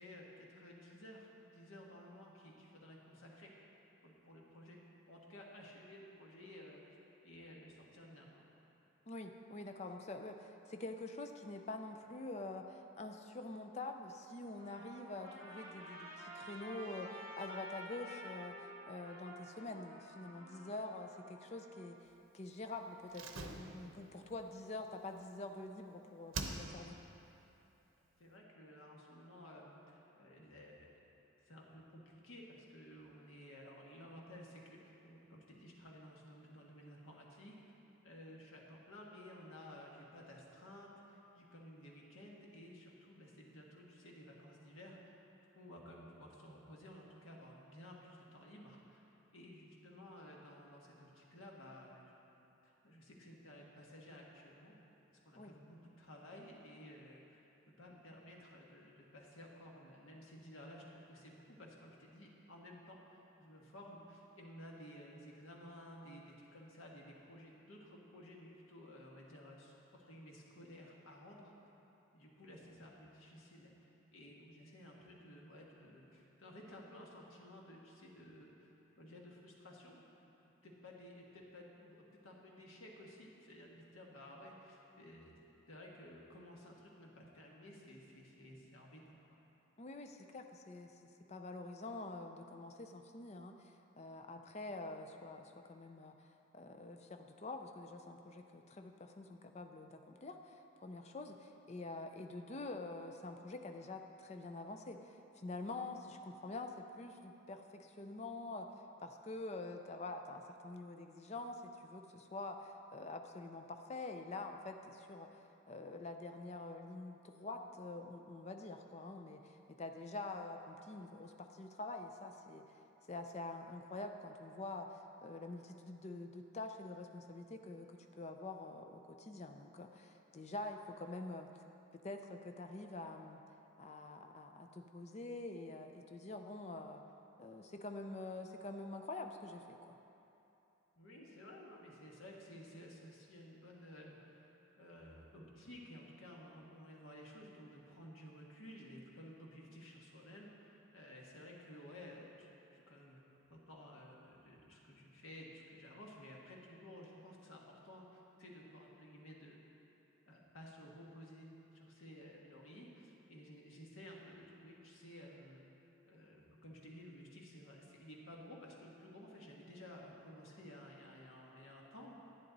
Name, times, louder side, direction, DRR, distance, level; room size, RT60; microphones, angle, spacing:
voice 1, 0.0-3.5 4.0-4.8 5.1-7.0 7.2-8.4 28.2-31.0 31.4-37.6 38.0-45.0 45.5-49.0 49.3-54.7 55.1-57.5 57.8-63.0 63.4-71.5 72.1-73.7 74.1-80.0 80.6-85.4 85.7-89.4 127.5-127.6 141.0-159.6 160.3-165.6 166.1-172.3, left 1 dB, 85° left, -2 dB, 1.5 m, -55 dB
voice 2, 9.1-27.0 55.4-55.5 89.8-93.6 94.0-108.7 109.0-122.8 123.1-131.5 131.9-133.4 133.8-137.0 137.4-140.0, left 2 dB, 30° left, 5 dB, 0.4 m, -46 dB
Trumpet, 14.4-21.8, equal, 30° right, 2.6 m, -51 dB
Slam, 23.1-25.9 26.3-27.1 27.3-27.4, right 3 dB, 80° right, 0.8 m, -46 dB
10.5 x 9.6 x 4.0 m, 2.9 s
head